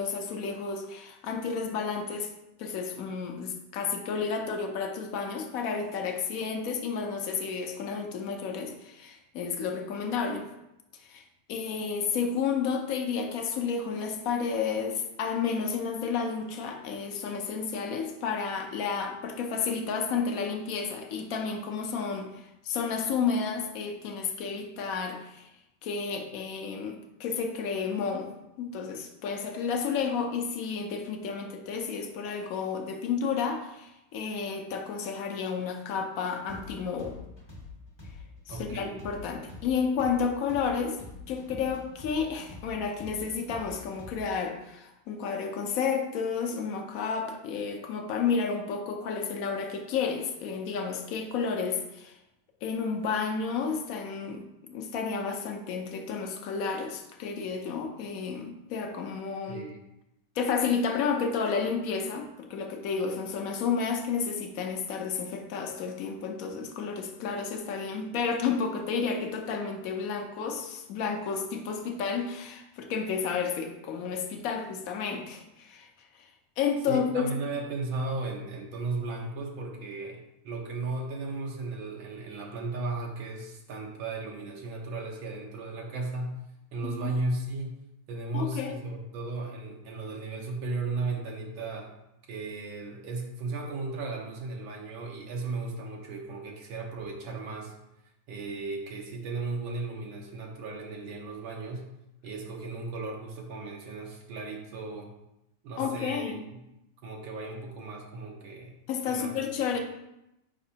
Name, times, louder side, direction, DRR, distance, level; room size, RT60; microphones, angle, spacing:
voice 1, 0.0-2.3 2.6-10.5 11.0-11.2 11.5-25.5 25.8-28.3 28.6-37.2 38.5-41.0 41.3-52.2 52.6-54.4 54.7-59.6 60.4-75.9 76.6-77.3 86.8-87.1 88.3-88.8 105.8-106.4 108.9-109.8, left 5 dB, 65° left, 4 dB, 0.9 m, -31 dB
sound 1, 36.5-44.4, left 3 dB, 25° left, 0.5 m, -45 dB
voice 2, 38.5-39.0 59.5-59.8 76.9-86.4 86.7-87.8 88.1-91.9 92.3-97.7 98.3-101.8 102.2-105.1 105.6-106.4 107.0-108.8 109.1-109.8, right 3 dB, 80° right, 0 dB, 1.7 m, -35 dB
6.8 x 5.2 x 2.8 m, 0.88 s
omnidirectional pair, 2.2 m